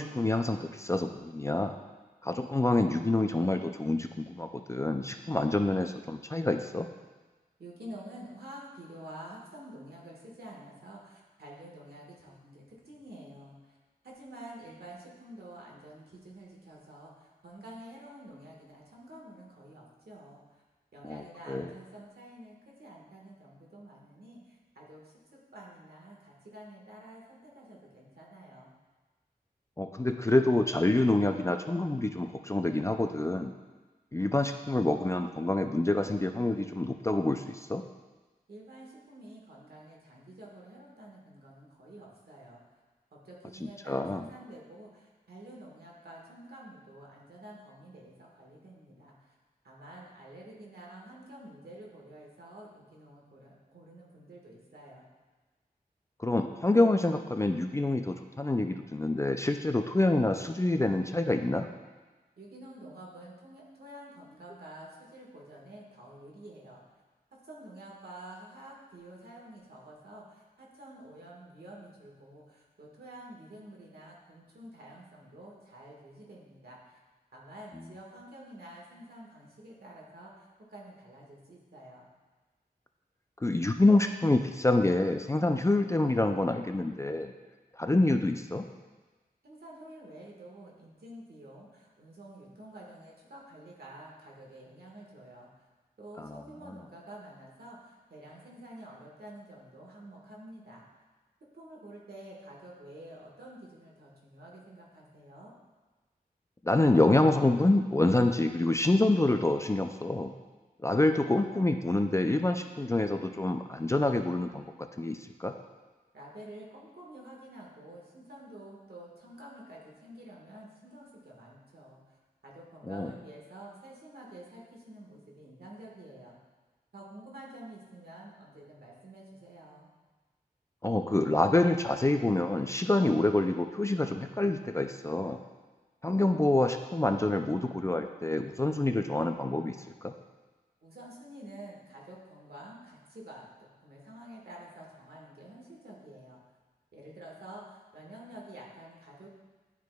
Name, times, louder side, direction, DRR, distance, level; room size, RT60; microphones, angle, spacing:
voice 1, 0.0-1.7 2.2-6.9 21.0-21.7 29.8-33.5 34.1-37.8 43.9-44.2 56.2-61.7 83.4-87.3 87.7-88.7 96.2-96.3 106.6-110.3 110.8-115.6 122.9-123.1 130.8-135.4 136.0-139.8 140.0-140.2, left 2 dB, 20° left, 6 dB, 0.3 m, -27 dB
voice 2, 7.6-13.8 14.0-20.6 20.9-28.7 38.5-42.8 43.1-49.3 49.6-55.1 62.4-66.8 67.4-77.0 77.3-82.1 89.4-95.7 96.0-100.8 101.5-105.5 116.1-122.2 122.4-126.4 126.9-129.9 140.8-146.4 146.9-149.3, right 1 dB, 80° right, -3 dB, 1.5 m, -49 dB
11.0 x 4.7 x 2.3 m, 1.3 s
wide cardioid pair, 100°, 16 cm